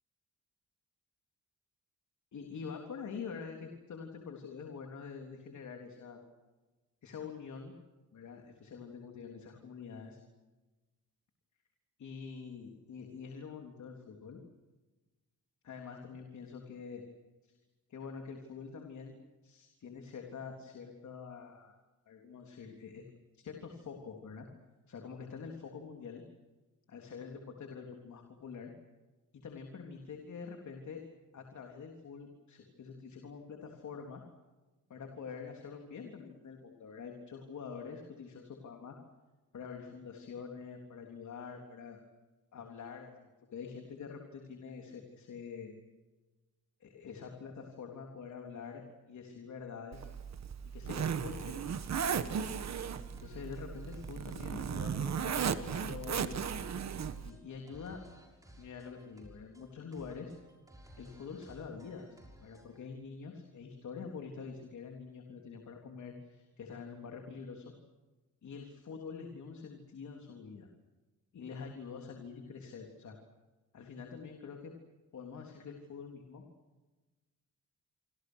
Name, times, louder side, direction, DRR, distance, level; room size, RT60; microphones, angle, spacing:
voice 1, 2.3-6.2 7.0-7.7 8.1-10.2 12.0-14.4 15.6-17.0 17.4-17.6 17.9-19.1 19.4-21.8 22.1-23.1 23.3-24.5 24.9-26.2 26.9-28.7 29.3-31.0 31.3-34.2 34.9-39.0 39.5-42.0 42.5-45.8 46.8-50.1 50.6-51.6 52.1-52.3 53.1-56.5 57.2-58.1 58.6-60.3 61.0-67.7 68.4-70.7 71.3-73.2 73.7-74.7 75.1-76.4, left 5 dB, 65° left, 3 dB, 3.5 m, -46 dB
Zipper (clothing), 49.9-57.3, right 7 dB, 55° right, 1.6 m, -36 dB
sound 1, 51.5-62.8, equal, 10° right, 6.2 m, -58 dB
27.5 x 26.5 x 6.5 m, 1.2 s
wide cardioid pair, 155°, 32 cm